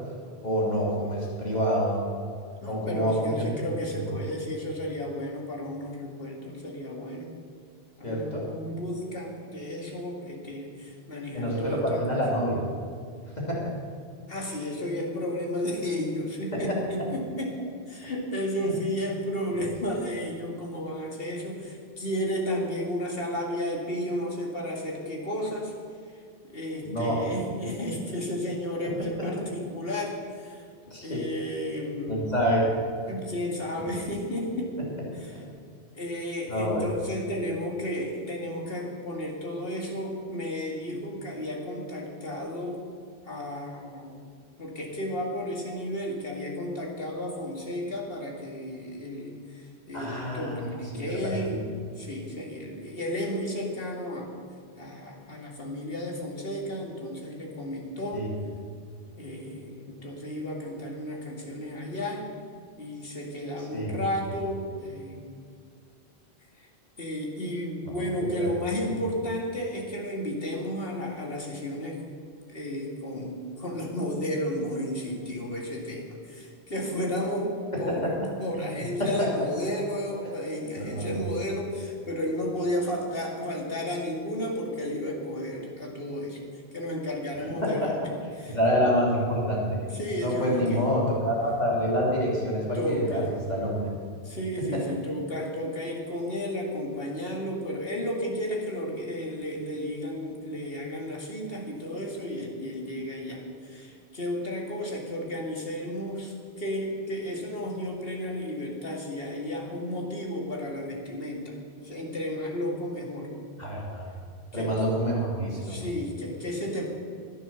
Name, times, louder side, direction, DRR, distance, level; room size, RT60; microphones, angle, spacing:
voice 1, 0.4-2.0 2.7-3.5 4.0-4.1 8.0-8.5 11.3-12.6 13.4-13.7 16.5-16.8 18.6-18.7 19.5-19.6 26.8-27.2 29.3-29.4 30.9-31.2 32.1-32.7 36.5-36.8 49.9-50.6 51.0-51.6 58.1-58.3 63.6-63.9 67.8-68.1 68.4-68.5 68.8-68.9 77.7-78.1 78.6-78.7 79.0-79.3 80.8-81.2 87.6-87.9 88.5-89.8 90.2-93.2 93.5-93.9 94.7-94.8 113.6-114.0 114.5-115.8, equal, 40° left, -4 dB, 3.0 m, -27 dB
voice 2, 2.6-7.3 8.0-12.2 14.3-17.6 17.9-25.7 26.1-26.2 26.5-30.7 31.0-32.2 33.1-34.8 35.1-35.4 35.9-42.8 43.2-44.2 44.6-51.6 51.9-54.3 54.8-58.3 59.2-62.3 62.8-65.3 66.6-66.7 67.0-72.0 72.5-77.5 77.8-86.4 86.7-87.9 88.4-88.5 89.9-90.8 92.7-93.3 94.2-111.6 111.8-113.3 114.5-114.7 115.6-116.9, equal, 60° left, -1 dB, 2.5 m, -33 dB
14.5 x 9.3 x 7.0 m, 2.1 s
omnidirectional pair, 1.1 m